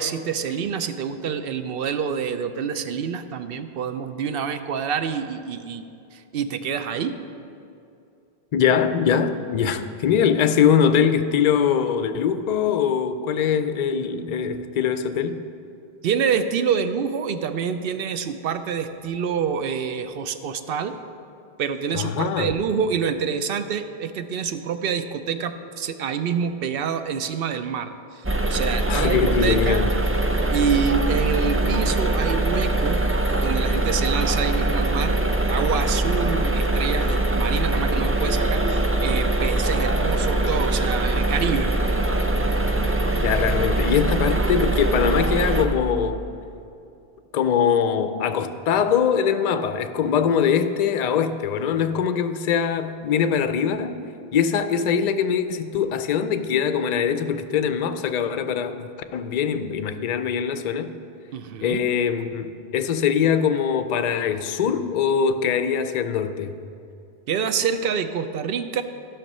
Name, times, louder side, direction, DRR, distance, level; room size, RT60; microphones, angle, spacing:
voice 1, 0.0-5.8 6.1-7.2 16.0-20.9 21.6-29.8 30.5-33.0 33.4-35.2 35.5-41.9 42.3-42.4 61.3-61.8 67.3-68.8, right 7 dB, 70° right, 9 dB, 0.7 m, -27 dB
voice 2, 8.5-15.4 21.9-22.5 28.9-29.9 43.2-46.2 47.3-54.0 54.3-60.9 61.6-66.6, left 7 dB, 55° left, 10 dB, 0.5 m, -22 dB
sound 1, 28.2-45.7, right 1 dB, 20° right, 0.3 m, -22 dB
12.0 x 5.9 x 5.4 m, 2.6 s
omnidirectional pair, 1.1 m